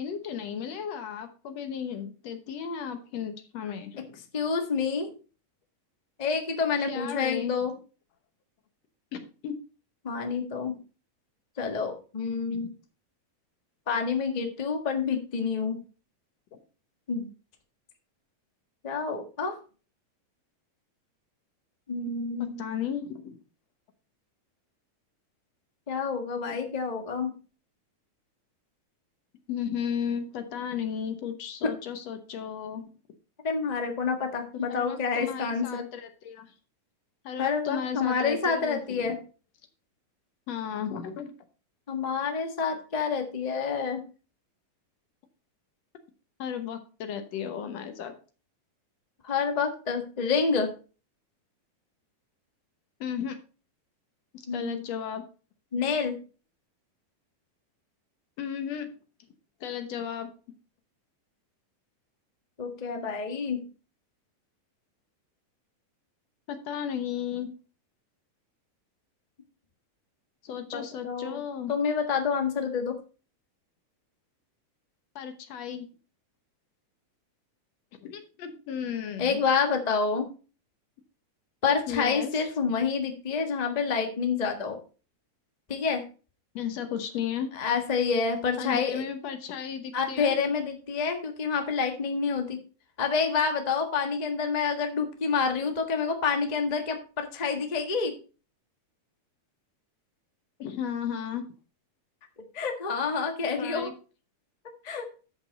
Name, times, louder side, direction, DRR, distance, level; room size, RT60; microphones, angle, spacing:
voice 1, 0.0-4.2 6.8-7.5 9.1-9.6 12.5-12.7 16.5-16.6 22.4-23.4 29.5-32.8 34.7-36.5 37.3-39.1 40.5-41.3 46.4-48.1 53.0-53.4 54.5-55.2 58.4-58.9 59.6-60.3 66.5-67.5 70.4-71.7 75.2-75.9 78.0-79.4 81.9-82.3 86.6-87.5 88.6-90.3 100.6-101.4 103.6-103.9, left 8 dB, 65° left, 8 dB, 2.0 m, -34 dB
voice 2, 4.3-5.1 6.2-7.7 10.0-10.8 11.6-12.7 13.9-15.8 17.1-17.3 18.8-19.6 21.9-22.6 25.9-27.3 33.4-35.8 37.4-39.2 41.9-44.0 49.2-50.7 54.5-54.8 55.7-56.2 62.6-63.6 70.7-71.4 71.7-73.0 79.2-80.3 81.6-84.8 85.7-86.0 87.5-89.0 89.9-92.6 93.0-98.1 102.5-103.9 104.8-105.0, left 5 dB, 85° left, 4 dB, 0.3 m, -28 dB
12.5 x 5.3 x 4.1 m, 0.35 s
omnidirectional pair, 3.6 m